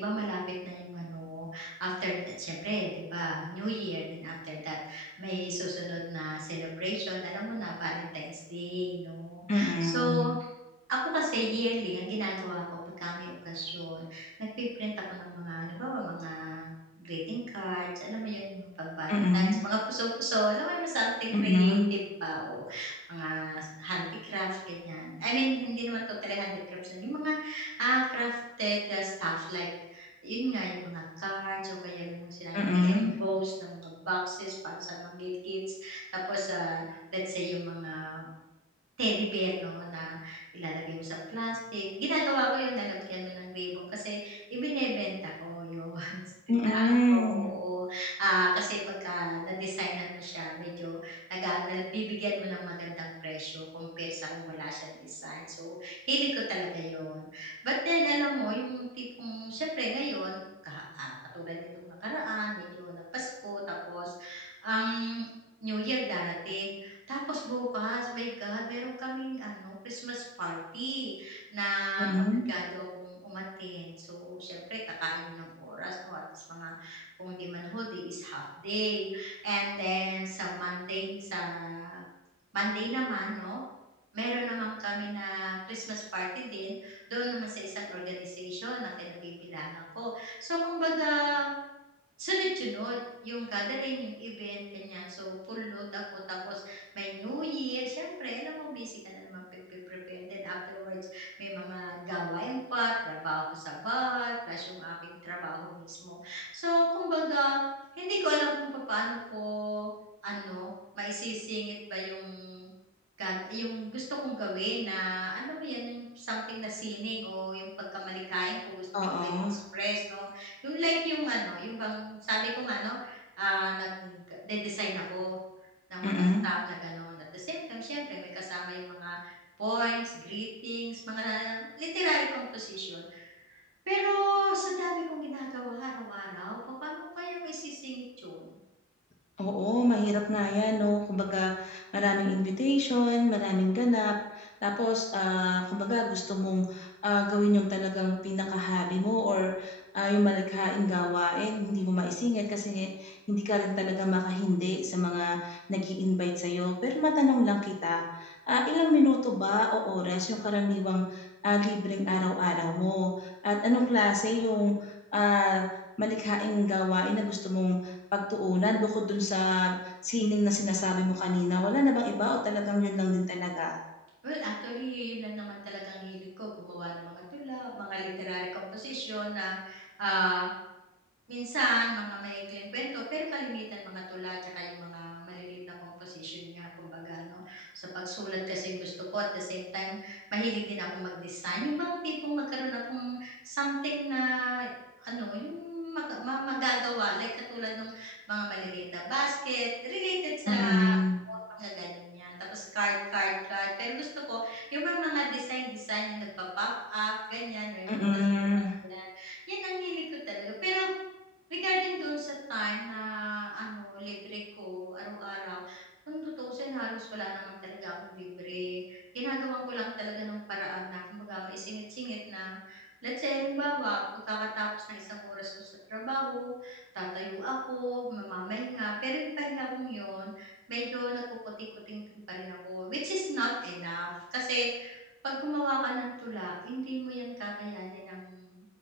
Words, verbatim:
'Di ba malapit na yung ano, after that siyempre 'di ba New Year, then after that may susunod na celebration, alam mo na Valentine's Day 'no. So, Mm. ako kasi yearly ang ginagawa ko pagka may okasyon, nagpi-print ako ng mga halimbawa mga greeting cards, alam mo yun pang Valentine's, Mm. mga puso-puso, alam mo yung something Mm. creative ba o mga handicraft ganyan. I mean hindi naman totally handicrafts, yung mga, ah, crafted stuff like yun nga yung mga cards o kaya yung sinabi mo Mm. embose ng mga boxes para sa mga gi-gifts. Tapos, ah, let's say yung mga teddy bear 'no, na ilalagay mo sa plastic, ginagawa ko yun lalagyan mo ng ribbon kasi ibinebenta ko yun, tindahan ko, Mm. oo. Ah, kasi pagka na-designan mo siya medyo naga nabibigyan mo ng magandang presyo compare sa kung wala siyang design. So, hilig ko talaga yun. But then alam mo yung tipong siyempre ngayon ka ah, katulad nitong nakaraan medyo nagpasko tapos ang New Year darating, tapos bukas my God meron kaming ano Christmas party na Mm. obligado akong umattend. So, siyempre kakain yun ng oras 'no at least mga kung di man whole day is half day. And then sa Monday sa Monday naman 'no, meron naman kami na Christmas party din, dun naman sa isang organization na kinabibilangan ko. So, kumbaga sunod-sunod yung gathering, yung event ganyan. So, full load ako tapos may New Year, siyempre alam mo busy ka na naman pagpe-prepare then afterwards may mga gawain pa, trabaho sa bahay, plus yung aking trabaho mismo. So, kumbaga hindi ko alam kung papaano ko ano, maisisingit ba yung gag yung gusto kong gawin na alam mo yan, yung something na sining o yung pagkamalikhain ko gusto kong Oo. i-express 'no. Yung like yung ano, yung bang sabi ko nga 'no, ah, nagde-design ako ng mga Mm. stamp na gano'n. At the same time siyempre may kasama yung mga poems, greetings, mga literary composition. Pero sa dami kong ginagawa araw-araw, papaano ko kaya maisisingit yun? Oo, mahirap nga 'yan 'no, kumbaga maraming invitation, maraming ganap, tapos, ah, kumbaga gusto mong, ah, gawin yung talagang pinaka-hobby mo or, ah, yung malikhaing gawain hindi mo maisingit kasi hindi ka rin talaga makahindi sa mga nag-i-invite sa'yo. Pero matanong lang kita, ah, ilang minuto ba o oras yung karaniwang, ah, libreng araw-araw mo? At anong klase yung, ah, malikhaing gawain na gusto mong pagtuunan bukod dun sa sining na sinasabi mo kanina, wala na bang iba o talagang yun lang din talaga? Well, actually, yun lang naman talagang hilig ko, gumawa ng mga tula, mga literary composition na, ah, minsan mga maikling kuwento, pero kalimitan mga tula tsaka yung mga maliliit na composition nga kumbaga 'no. Sa pagsulat kasi gusto ko at the same time mahilig din ako mag-design, yung bang tipong magkaroon akong something na ano, yung maga ma magagawa like katulad nung mga maliliit na basket, related sa Mm. mga ganyan. Tapos card, card, card. Pero gusto ko yung bang mga design-design yung nagpa-pop up, ganyan, may mga Mm. ganyan. Yan ang hilig ko talaga. Pero regarding dun sa time na ano, libre ko araw-araw, kung tutuusin halos wala naman talaga akong libre. Ginagawan ko lang talaga ng paraan na kumbaga maisingit-singit na let's say halimbawa, pagkakatapos ng isang oras ko sa trabaho, tatayo ako, mamamahinga, pero yung pahinga kong yun, medyo nagpuputik-puting pa rin ako, which is not enough. Kasi 'pag gumawa ka ng tula, hindi mo yan kakayanin ng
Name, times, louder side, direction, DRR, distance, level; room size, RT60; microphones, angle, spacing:
voice 1, 0.0-10.5 10.9-12.6 13.0-14.3 14.6-16.7 17.0-38.3 39.0-46.2 46.7-65.3 65.6-82.1 82.5-83.6 84.1-91.5 92.2-107.6 108.0-109.9 110.2-112.7 113.2-118.9 119.2-125.4 125.9-133.6 133.9-138.6 174.2-180.5 181.3-187.7 187.9-194.7 195.0-201.0 201.3-208.1 208.3-208.4 208.8-210.9 211.5-224.0 224.3-231.2 231.9-232.0 232.3-238.6, right 1 dB, 90° right, -4 dB, 1.8 m, -34 dB
voice 2, 9.5-10.2 19.1-19.6 21.3-21.9 32.5-33.1 46.5-47.5 72.0-72.5 118.9-119.6 126.0-126.5 139.4-165.7 166.0-173.8 200.5-201.2 207.9-208.8, left 2 dB, 35° left, 3 dB, 0.8 m, -27 dB
7.8 x 5.1 x 2.9 m, 0.96 s
head